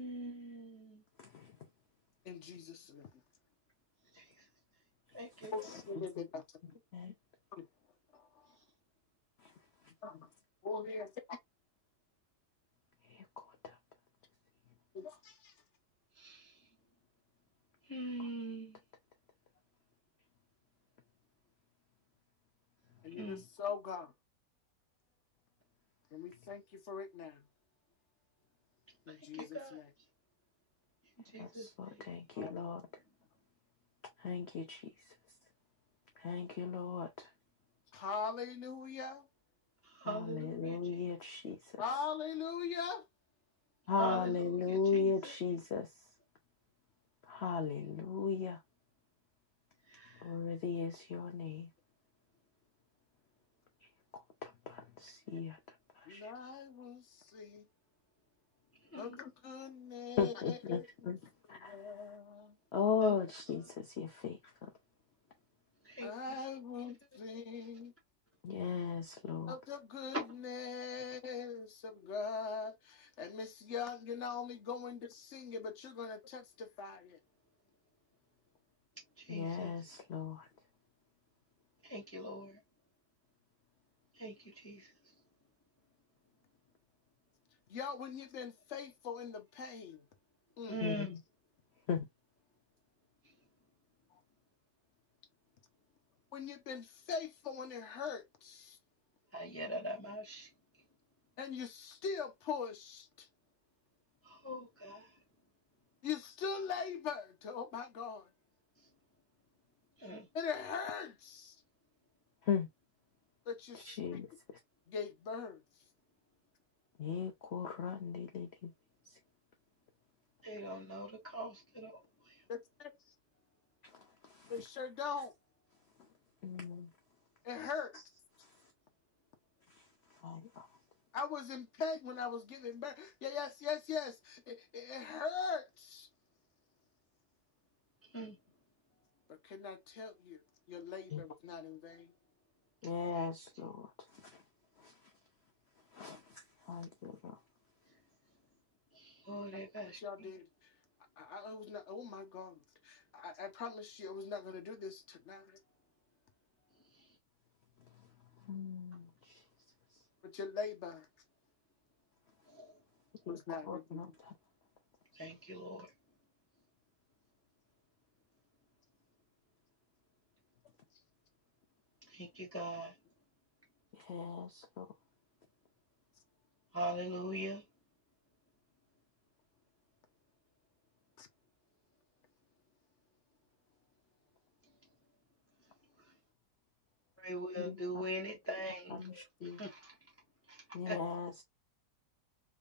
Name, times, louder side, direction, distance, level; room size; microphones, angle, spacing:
voice 1, 0.0-1.0 4.1-4.5 5.1-5.7 16.2-16.6 17.9-18.8 23.1-23.4 29.1-29.8 31.3-32.0 39.8-41.0 44.0-45.3 49.9-50.3 58.9-59.2 63.0-63.2 65.8-66.1 70.1-70.2 79.2-79.7 81.8-82.6 84.1-84.9 90.7-91.1 99.3-100.5 104.2-105.2 110.0-110.3 120.4-122.0 122.3-122.4 138.1-138.4 143.2-143.3 148.9-150.3 162.5-162.8 165.2-165.9 172.1-172.9 176.7-177.6 187.2-190.0 190.5-191.0, right 1 dB, 10° left, 0.7 m, -42 dB
voice 2, 1.2-1.5 5.4-5.5 6.9-7.1 9.4-9.5 13.1-13.8 31.4-32.9 34.2-35.1 36.2-37.3 40.0-41.8 43.9-45.9 47.3-48.6 50.2-51.7 54.4-55.6 56.0-56.3 60.2-61.2 61.5-61.9 62.7-64.7 68.4-69.5 79.3-80.5 90.8-91.2 91.9-92.1 112.4-112.7 113.8-114.3 117.0-118.7 119.1-119.2 123.9-124.5 126.4-126.9 130.2-130.7 141.1-141.2 142.8-144.4 144.8-144.9 145.9-147.4 158.4-159.4 163.3-163.4 163.7-164.3 173.9-174.9 187.6-187.8 188.9-189.6 190.7-191.4, left 6 dB, 85° left, 0.5 m, -38 dB
voice 3, 2.2-3.1 5.5-6.4 7.5-7.7 8.1-8.5 10.0-10.3 10.6-11.4 14.9-15.5 23.0-24.1 26.1-27.4 29.1-29.9 32.3-32.6 37.9-39.3 41.8-43.1 56.1-57.7 59.0-61.1 61.5-62.6 66.0-67.9 69.5-77.2 87.7-90.0 90.6-90.8 96.3-98.8 101.4-103.3 106.0-108.3 110.3-111.6 113.5-114.2 114.9-115.6 122.5-123.1 124.5-125.3 127.4-127.9 131.1-136.1 139.3-142.1 149.9-150.4 151.2-155.6 160.2-161.1 163.3-163.8 181.2-181.3, left 6 dB, 55° left, 0.9 m, -42 dB
3.6 x 3.3 x 2.4 m
omnidirectional pair, 1.8 m